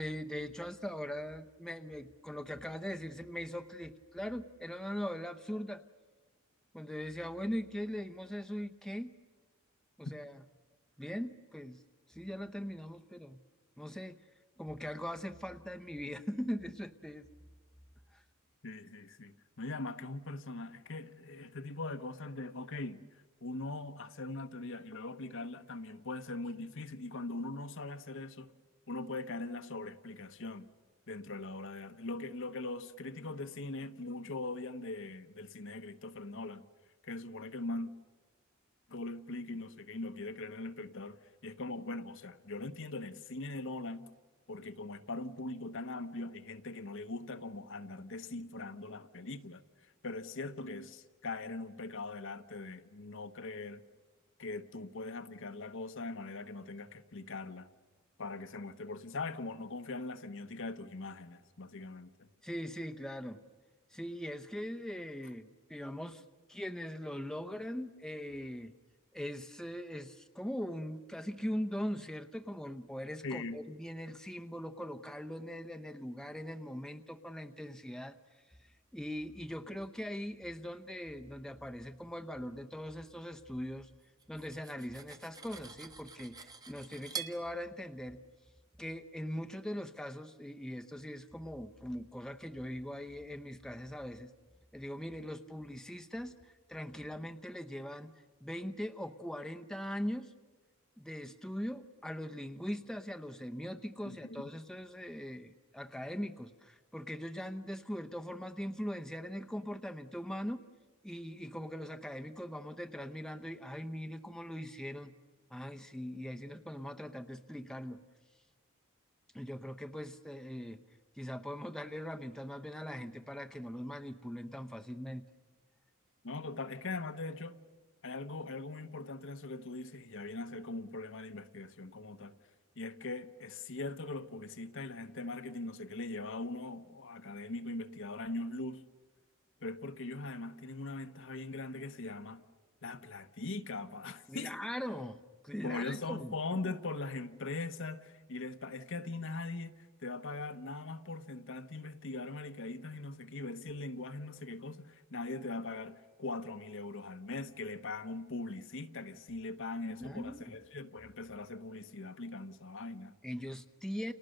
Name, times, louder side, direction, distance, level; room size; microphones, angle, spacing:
voice 1, 0.0-5.8 6.7-9.1 10.0-10.4 11.0-11.8 12.1-13.4 13.8-14.2 14.6-17.2 18.1-18.2 62.4-63.4 63.9-66.2 66.5-68.7 69.1-78.2 78.9-83.9 84.3-88.2 88.8-94.3 94.7-98.1 98.4-100.3 101.0-110.6 111.0-115.1 115.5-118.0 119.3-120.8 121.2-125.3 144.3-146.3 160.0-160.6 163.2-164.1, equal, 5° left, 0.8 m, -41 dB
voice 2, 18.6-23.0 23.4-28.5 28.9-30.7 31.1-36.6 37.0-37.9 38.9-44.1 44.5-49.6 50.0-53.8 54.4-57.7 58.2-62.3 73.2-73.6 104.0-104.4 126.2-127.6 128.0-132.3 132.8-138.8 139.6-142.4 142.8-144.5 145.6-163.1, left 2 dB, 60° left, 1.1 m, -41 dB
Cutlery silverware, 84.2-87.4, right 6 dB, 20° right, 1.1 m, -46 dB
30.0 x 29.0 x 6.6 m
head